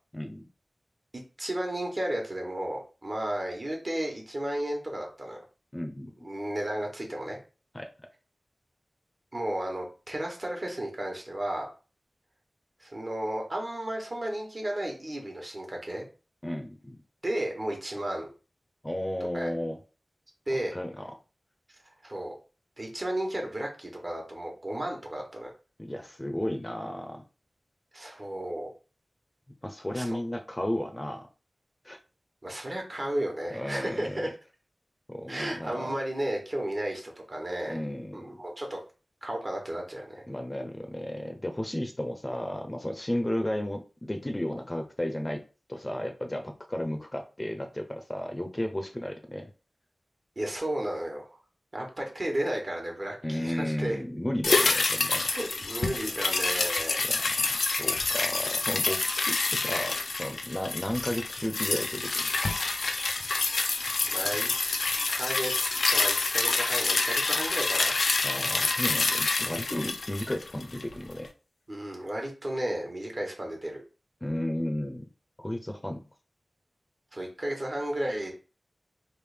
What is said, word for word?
うん。一番人気あるやつでも、まあ、言うていちまん円とかだったのよ。うん。値段がついてもね。はいはい。もう、あの、テラスタルフェスに関しては、その、あんまりそんな人気がない イーブイ の進化系うん。で、もういちまんとかおー、高いで、な。そう。で、一番人気あるブラッキーとかだともうごまんとかだったのよ。いや、すごいな。そまあ、そりう。ゃみんそ、な買うわな。まあ、そりゃ買うようね。ん。そうあんままあ、りね、興味ない人とかうね、うん、ん。もうちょっと買おうかなってなっちゃうよね。まあ、なるよね。で、欲しい人もさ、まあ、そのシングル買いもできるような価格帯じゃないとさ、やっぱじゃあパックから向くかってなっちゃうからさ、余計欲しくなるよね。いや、そうなのよ。やっぱり手出ないからね、ブラッうーキーなんて。ん、無理だよね、そんな。無理だいやね。ー、そうか。そのボックスってさ、そのな、何ヶ月周期ぐらいでできるの？まあ、いっかげつからいっかげつはん、いっかげつはんぐらいかああ、そうなんだ。割と短いスパンで出てくるのね。な。うん、割とね、短いスパンで出る。うーん、いっかげつはんか。そう、いっかげつはんぐらい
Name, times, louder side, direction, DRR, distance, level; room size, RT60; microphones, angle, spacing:
voice 1, 0.1-0.5 5.7-6.1 7.7-7.9 16.4-17.0 18.8-19.8 20.5-21.1 25.8-27.2 29.6-31.3 31.8-32.0 33.5-34.3 35.1-36.0 37.7-38.2 40.3-45.4 45.7-49.5 53.2-55.3 57.0-62.3 68.2-71.3 74.2-75.1 75.4-76.1, left 1 dB, 25° left, 4 dB, 0.6 m, -33 dB
voice 2, 1.4-5.4 6.2-7.4 9.3-11.7 12.8-16.1 17.2-18.3 19.3-19.5 20.5-20.7 22.0-22.4 22.8-25.5 27.9-28.7 29.9-30.1 32.4-34.3 35.3-37.8 38.1-38.8 39.2-40.2 50.4-51.4 51.7-54.0 55.2-57.0 63.4-63.6 64.0-64.5 65.1-68.1 71.7-73.8 77.1-78.3, right 1 dB, 45° right, 0 dB, 1.2 m, -33 dB
sound 1, 54.4-70.9 71.2-71.3, left 3 dB, 90° left, 0.4 m, -27 dB
3.4 x 2.5 x 3.4 m, 0.34 s
wide cardioid pair, 50°, 0 cm